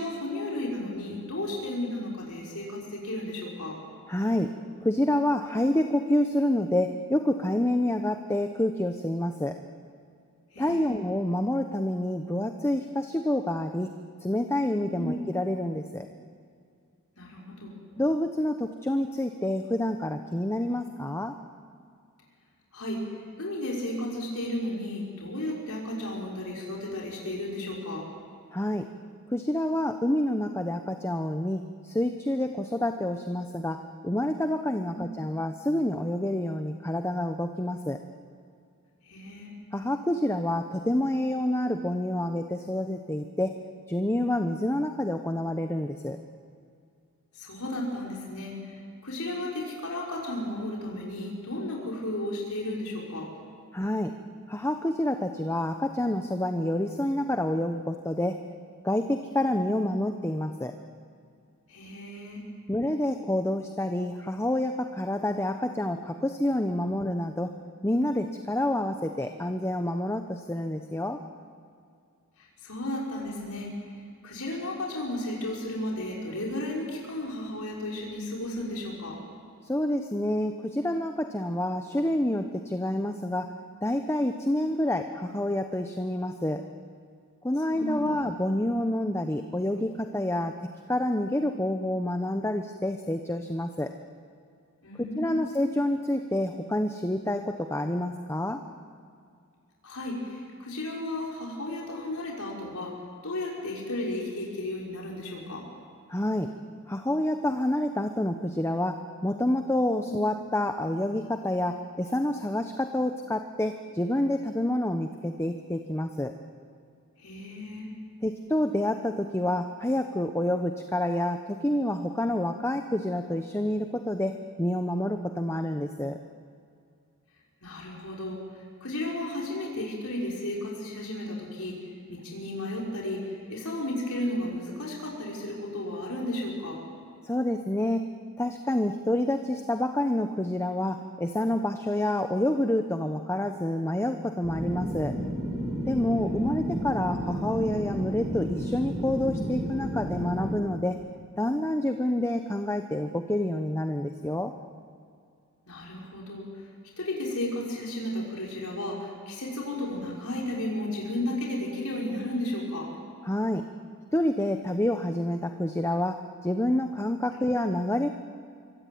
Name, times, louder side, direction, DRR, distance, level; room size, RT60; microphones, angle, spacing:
voice 1, 0.0-3.8 10.5-10.9 15.0-15.2 17.2-17.7 22.7-23.0 23.4-28.1 34.9-35.1 39.0-39.5 47.3-53.3 61.7-62.4 72.4-73.7 74.2-79.2 87.7-88.2 94.8-95.4 99.8-102.9 103.2-105.7 110.1-110.2 117.2-117.9 127.6-128.4 128.8-136.8 146.2-146.6 155.7-156.5 157.0-162.9 167.3-167.4, left 1 dB, 80° left, -3 dB, 6.0 m, -34 dB
voice 2, 4.1-4.5 4.8-9.6 10.6-13.9 14.2-16.1 18.0-21.3 28.5-28.9 29.3-38.0 39.7-43.5 43.9-46.2 53.7-54.1 54.5-58.4 58.8-60.7 62.7-67.5 67.8-71.2 79.6-83.5 83.8-86.6 87.4-90.5 90.9-93.9 95.1-98.6 106.1-106.5 106.9-116.3 118.2-126.2 137.2-138.1 138.4-145.1 145.9-151.0 151.4-154.5 163.2-163.6 164.1-168.1, left 1 dB, 10° left, 6 dB, 1.0 m, -28 dB
sound 1, 144.4-150.5, equal, 15° right, 7.3 m, -32 dB
25.5 x 24.0 x 9.5 m, 2.3 s
head